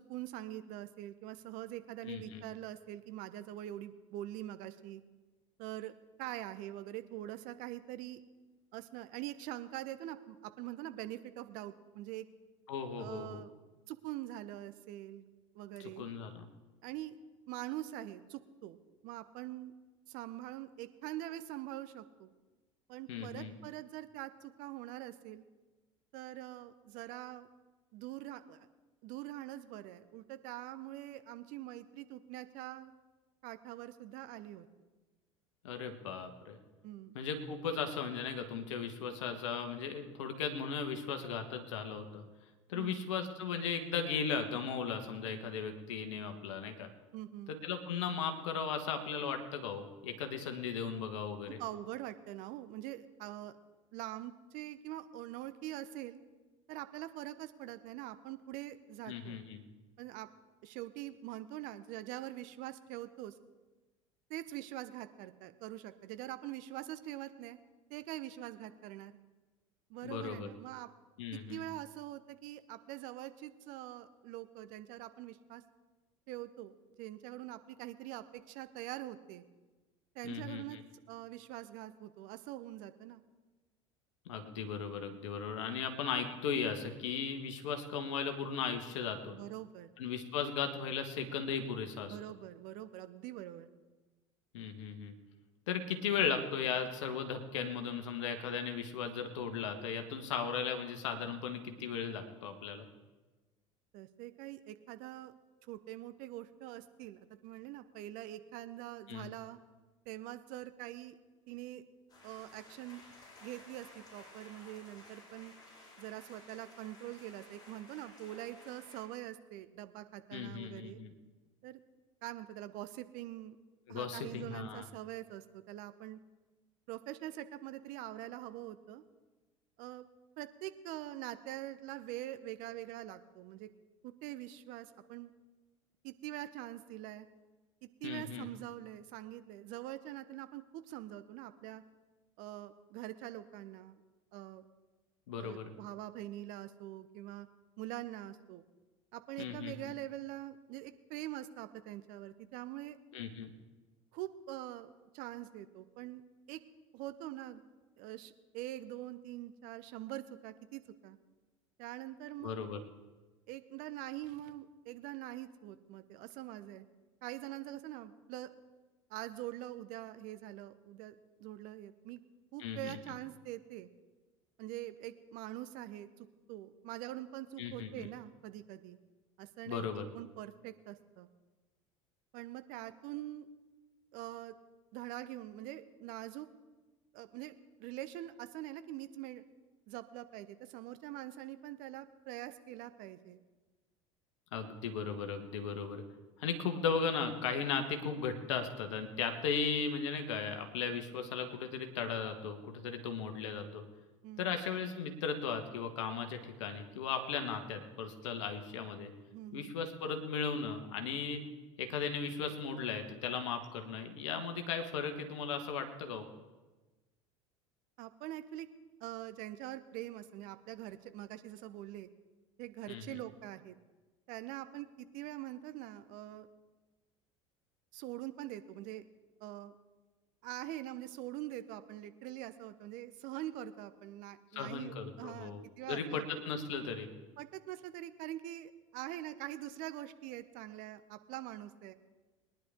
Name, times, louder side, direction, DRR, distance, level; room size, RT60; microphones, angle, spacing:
voice 1, 0.0-5.0 5.6-5.9 6.2-8.2 8.7-12.2 13.0-13.5 13.9-15.2 15.5-16.0 16.8-17.2 17.5-18.8 19.0-19.7 20.1-22.3 22.9-25.4 26.1-27.5 27.9-28.7 29.0-32.9 33.4-34.7 36.8-37.2 42.7-43.0 47.1-47.5 51.6-53.5 53.9-56.2 56.7-59.4 60.0-60.3 60.6-63.4 64.3-67.6 67.9-69.2 69.9-70.9 71.3-75.6 76.3-79.4 80.1-80.8 81.1-83.2 89.3-89.9 92.1-93.7 103.9-105.3 105.7-109.6 110.1-111.2 111.5-111.8 112.2-113.0 113.4-115.5 116.0-121.0 121.6-121.8 122.2-123.6 123.9-126.2 126.9-129.0 129.8-130.1 130.4-133.7 134.0-135.3 136.0-137.3 137.8-141.8 142.4-144.0 144.3-144.6 145.4-147.5 147.8-148.7 149.1-153.0 154.1-156.2 156.5-156.6 156.9-157.6 158.0-161.2 161.8-162.6 163.5-166.8 167.2-168.5 169.1-172.2 172.5-173.9 174.6-179.0 179.4-179.9 180.1-181.3 182.3-183.5 184.1-184.5 184.9-186.5 187.1-189.4 189.9-193.4 204.2-204.6 209.3-209.7 218.0-218.7 219.0-222.1 222.6-223.8 224.3-226.5 227.9-229.0 229.4-229.7 230.4-236.2 237.4-241.9, right 15 dB, 55° right, 12 dB, 0.9 m, -44 dB
voice 2, 2.1-2.4 12.7-13.4 15.8-16.5 23.1-23.5 35.6-36.6 37.1-42.2 42.7-46.9 47.5-51.6 59.1-59.6 70.0-70.5 71.2-71.6 80.2-80.8 84.2-89.4 90.0-92.1 94.5-95.1 95.7-102.9 109.1-109.3 120.3-121.1 123.9-124.8 138.0-138.5 145.3-145.7 149.4-149.7 153.1-153.5 162.4-162.8 172.6-173.0 177.6-178.1 179.7-180.0 194.5-196.0 196.4-203.8 204.4-209.1 209.5-211.4 211.8-216.2 222.9-223.2 234.5-237.1, left 6 dB, 65° left, 7 dB, 1.6 m, -37 dB
sound 1, 112.1-119.0, left 2 dB, 25° left, 5.3 m, -56 dB
21.5 x 10.5 x 3.7 m, 1.2 s
figure-of-eight pair, 70°, 17 cm